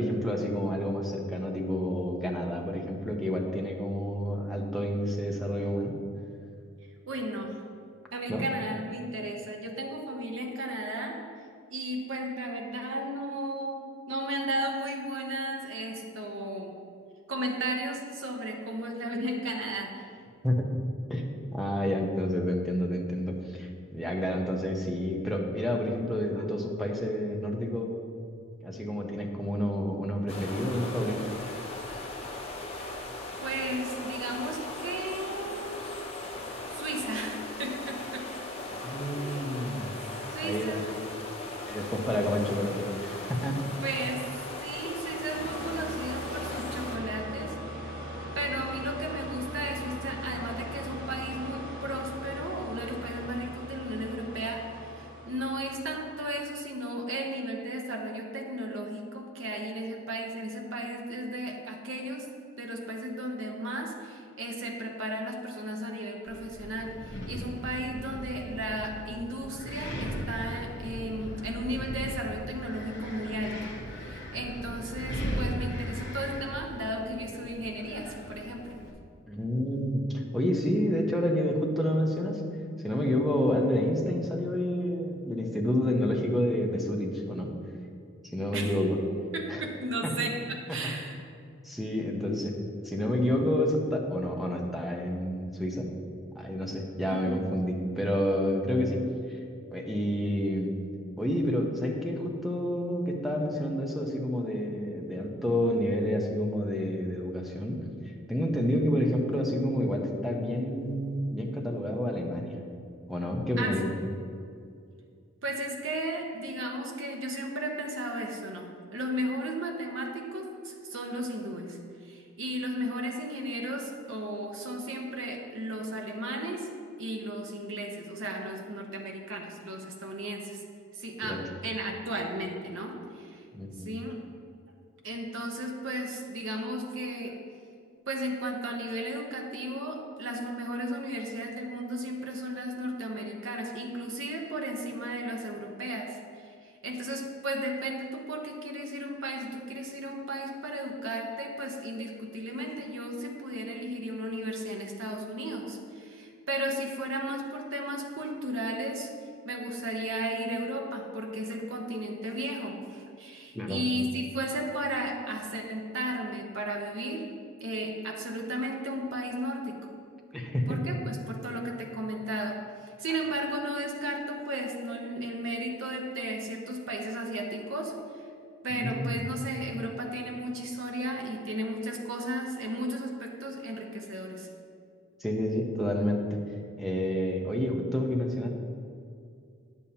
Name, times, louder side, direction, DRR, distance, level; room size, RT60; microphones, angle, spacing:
voice 1, 0.0-5.9 8.3-8.5 20.4-20.7 21.1-21.2 21.5-27.9 28.6-31.3 38.8-39.9 40.4-40.8 41.7-43.6 79.3-82.4 82.8-87.5 88.2-89.0 89.5-89.6 90.0-90.1 91.6-92.5 92.8-95.9 96.3-99.0 99.3-99.4 99.7-100.7 101.2-107.8 108.3-112.6 113.1-113.9 131.2-131.5 133.5-133.9 163.5-163.8 170.3-170.8 178.7-179.1 185.2-186.4 186.8-188.6, equal, ahead, 0 dB, 0.8 m, -29 dB
voice 2, 7.1-7.6 8.1-11.2 11.7-16.8 17.3-20.1 33.4-35.8 36.7-38.3 39.3-39.5 40.3-40.9 43.8-44.3 44.6-47.6 48.4-62.3 62.6-78.8 88.5-88.7 89.3-91.2 97.1-97.3 113.6-114.0 115.4-126.7 127.0-130.6 130.9-133.4 133.8-134.2 135.0-137.4 138.1-159.1 159.4-167.2 167.6-169.9 170.7-178.3 178.6-184.5, right 1 dB, 70° right, 2 dB, 0.9 m, -35 dB
sound 1, 30.3-47.0, left 2 dB, 30° left, 0.9 m, -38 dB
sound 2, 45.3-56.5, equal, 50° right, 1.2 m, -40 dB
Wind, 66.3-78.9, equal, 55° left, 1.0 m, -38 dB
9.8 x 6.9 x 2.9 m, 2.3 s
head